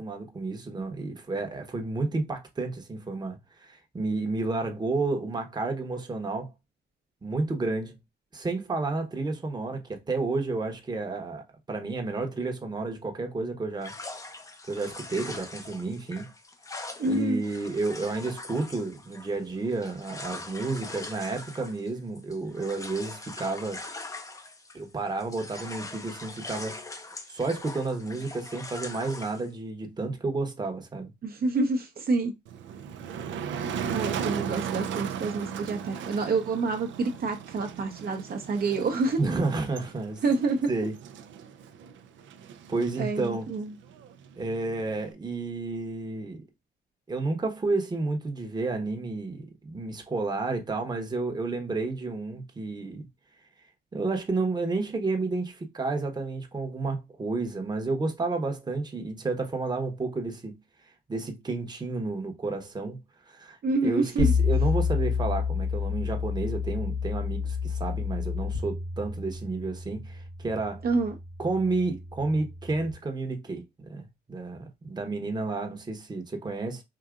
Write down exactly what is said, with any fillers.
com isso, não, e foi, é, foi muito impactante, assim, foi uma, me, me largou uma carga emocional muito grande, sem falar na trilha sonora, que até hoje eu acho que é, para mim, é a melhor trilha sonora de qualquer coisa que eu já, que eu já escutei, que eu já consumi, enfim. E eu, eu ainda escuto no dia a dia a- as músicas, na época mesmo, eu, eu às vezes ficava, eu parava, botava no YouTube assim, ficava só escutando as músicas sem fazer mais nada de, de tanto que eu gostava, sabe? Sim. Ah, eu também gosto bastante das músicas de Attack. Eu, não- eu amava gritar aquela parte lá do Sasageyo. Sei. Pois É muito então, bom. é, e eu nunca fui assim muito de ver anime em escolar e tal, mas eu, eu lembrei de um que eu acho que não, eu nem cheguei a me identificar exatamente com alguma coisa, mas eu gostava bastante e de certa forma dava um pouco desse, desse quentinho no, no coração. Eu Uhum. esqueci, eu não vou saber falar como é que é o nome em japonês, eu tenho, tenho amigos que sabem, mas eu não sou tanto desse nível assim, que era Aham. Komi, Komi Can't Communicate, né? Da, da menina lá, não sei se você conhece.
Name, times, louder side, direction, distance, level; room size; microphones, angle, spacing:
voice 1, 0.0-6.5 7.2-8.0 8.3-13.9 14.7-16.2 17.0-23.8 24.7-26.8 27.3-31.1 39.2-40.2 40.7-40.9 42.7-43.5 44.4-46.4 47.1-53.1 53.9-60.5 61.1-63.0 63.2-70.8 71.4-76.8, right 3 dB, 20° right, 0.9 m, -31 dB
sound 1, 13.8-24.9 25.2-29.5, left 2 dB, 15° left, 0.5 m, -42 dB
voice 2, 17.0-17.4 31.2-32.3 33.9-39.2 40.2-40.7 43.0-43.8 63.6-64.3 70.8-71.1, right 3 dB, 50° right, 0.8 m, -27 dB
Motor vehicle (road), 32.5-45.1, right 7 dB, 75° right, 0.5 m, -37 dB
sound 2, 64.2-72.9, left 6 dB, 90° left, 2.4 m, -30 dB
4.7 x 2.7 x 2.4 m
cardioid pair, 90°, 20 cm